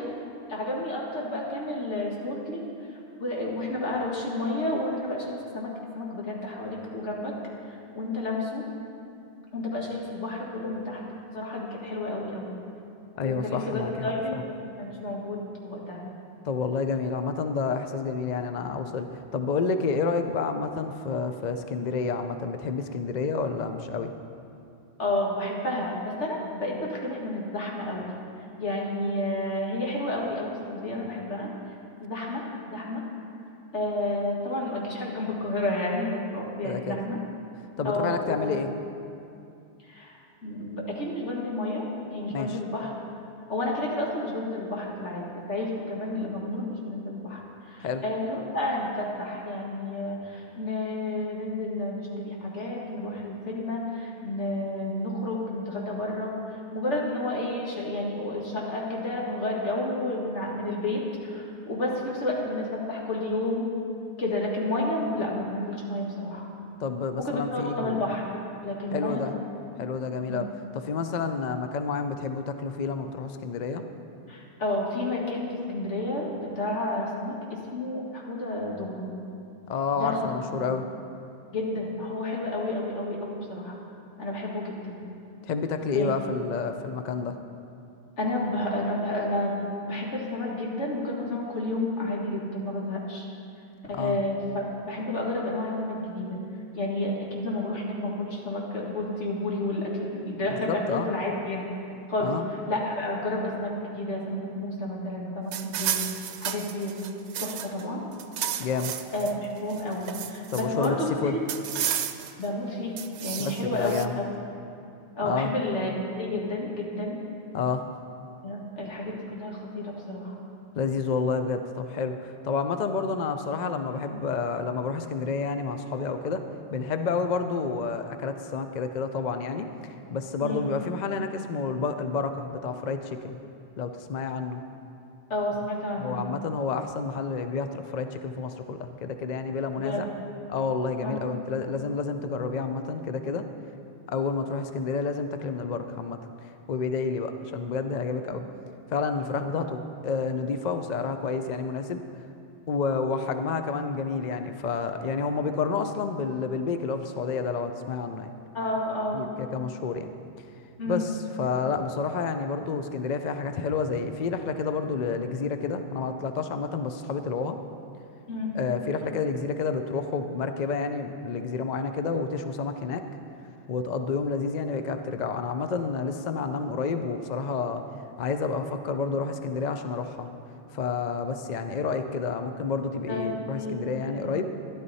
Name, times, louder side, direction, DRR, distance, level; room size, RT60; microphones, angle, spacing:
voice 1, 0.5-2.7 3.2-7.3 7.9-8.6 9.5-11.0 11.3-12.5 13.2-16.1 25.0-28.1 28.6-31.5 32.0-33.0 33.7-37.2 37.8-38.7 39.8-41.8 42.1-42.9 43.5-56.4 56.7-63.7 64.2-66.4 67.2-68.4 68.6-69.3 70.3-70.4 74.3-79.1 80.0-80.3 80.6-80.7 81.5-83.7 84.2-85.0 85.9-86.1 88.2-93.2 93.9-96.4 96.7-101.6 102.1-106.1 106.4-106.9 107.4-108.0 109.1-111.4 112.4-114.2 115.2-117.2 118.4-120.3 130.4-130.7 135.3-136.2 139.8-140.1 141.0-141.3 158.5-159.3 160.8-161.1 168.3-168.6 183.1-184.3, left 1 dB, 90° left, -3 dB, 2.2 m, -31 dB
voice 2, 13.2-14.4 16.4-19.1 19.3-24.1 36.6-37.0 37.8-38.7 42.3-42.6 47.8-48.0 66.8-68.0 68.9-69.3 69.8-70.5 70.9-73.9 79.7-80.9 85.5-87.4 93.9-94.2 100.7-101.1 102.2-102.4 108.6-108.9 110.5-111.0 111.2-111.4 113.4-114.2 115.2-115.5 117.5-117.9 120.8-126.4 126.7-133.4 133.8-134.6 136.0-140.1 140.5-143.5 144.1-146.2 146.7-148.4 148.9-152.0 152.7-158.3 159.1-160.1 160.9-167.6 168.5-173.0 173.7-177.8 178.2-180.3 180.7-184.4, left 5 dB, 50° left, 8 dB, 0.6 m, -29 dB
sound 1, 105.5-107.8 108.1-109.3 109.7-110.9 111.5-112.5 113.0-114.1, right 9 dB, 75° right, 0.9 m, -32 dB
13.0 x 11.5 x 4.1 m, 2.6 s
omnidirectional pair, 1.2 m